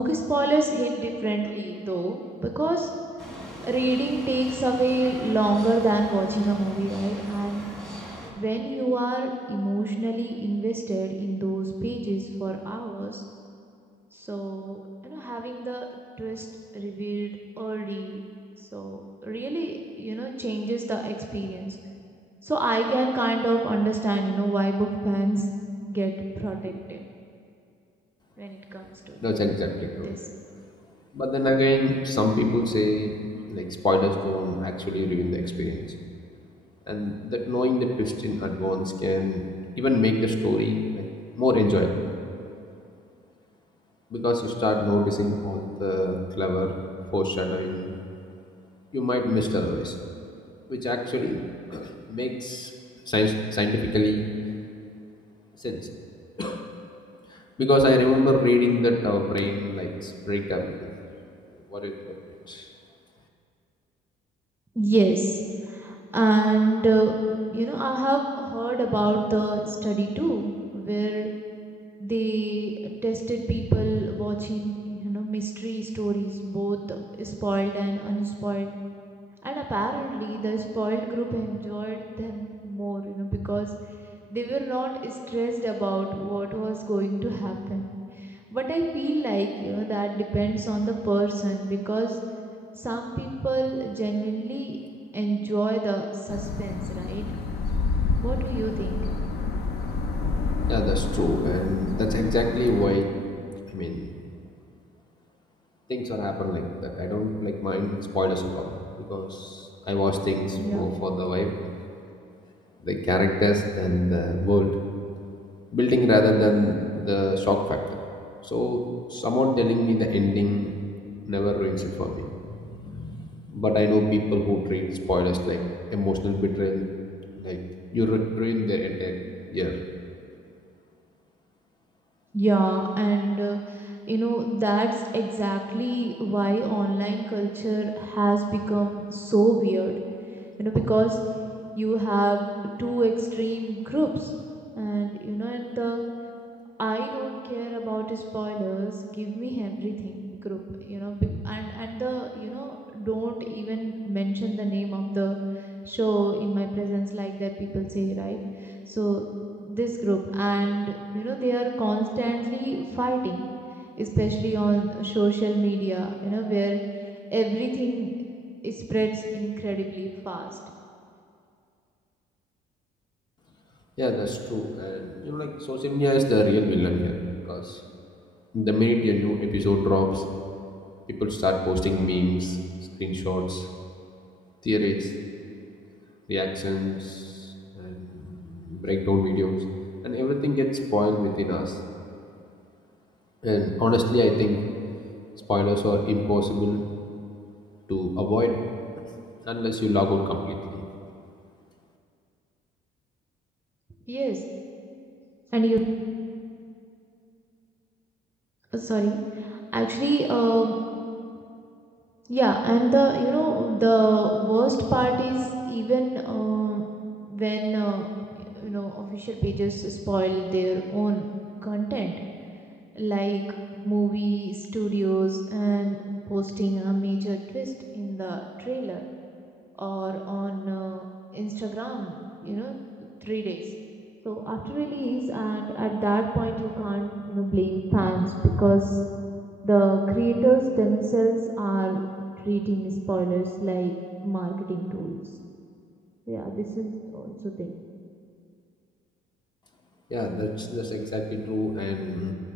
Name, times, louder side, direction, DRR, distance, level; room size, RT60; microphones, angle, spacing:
voice 1, 0.0-2.9 3.6-7.6 8.4-13.2 14.1-15.9 16.2-16.5 16.7-18.2 18.6-21.8 22.4-25.5 25.9-27.0 28.4-29.2 30.0-30.2 64.8-65.4 65.7-71.3 72.0-78.7 79.4-83.7 84.3-87.9 88.2-92.2 92.8-94.8 95.1-97.2 98.2-99.0 110.6-110.8 132.3-139.9 140.6-141.2 141.8-142.4 142.8-144.3 144.8-146.0 146.8-155.4 155.9-159.2 159.6-163.5 164.0-166.8 167.3-168.1 168.6-170.6 204.1-204.4 205.5-205.8 208.7-210.8 212.3-216.8 217.3-218.1 218.4-221.3 221.6-222.1 223.0-223.4 223.7-226.0 226.3-229.0 229.8-231.1 231.3-232.8 233.2-233.6 234.2-239.0 239.6-242.0 242.4-243.9 244.2-245.2 246.3-247.7, right 2 dB, 15° right, 3 dB, 0.6 m, -26 dB
sound 1, 3.2-8.3, equal, 5° left, 1.5 m, -40 dB
voice 2, 29.2-30.1 31.1-33.2 33.5-35.9 36.9-39.4 39.8-41.1 41.4-42.0 44.1-46.8 47.1-48.0 48.9-50.0 50.7-51.4 51.7-52.7 53.1-54.3 55.6-55.9 56.4-56.7 57.3-60.9 61.7-62.2 62.5-62.7 100.7-103.1 103.7-104.1 105.9-111.5 112.8-114.7 115.7-117.8 118.4-118.8 119.1-120.7 121.3-125.6 125.9-126.8 127.3-127.6 127.9-129.2 129.5-129.8 174.0-177.2 177.5-177.8 178.5-180.2 181.1-182.6 183.0-183.7 184.6-185.1 186.3-189.6 190.0-191.8 193.4-194.6 195.4-196.8 197.9-198.6 199.4-200.8 250.1-252.3, left 1 dB, 25° left, 3 dB, 0.8 m, -25 dB
sound 2, 96.3-102.9, left 4 dB, 70° left, 0.7 m, -28 dB
12.0 x 6.4 x 3.6 m, 2.5 s
cardioid pair, 110°, 17 cm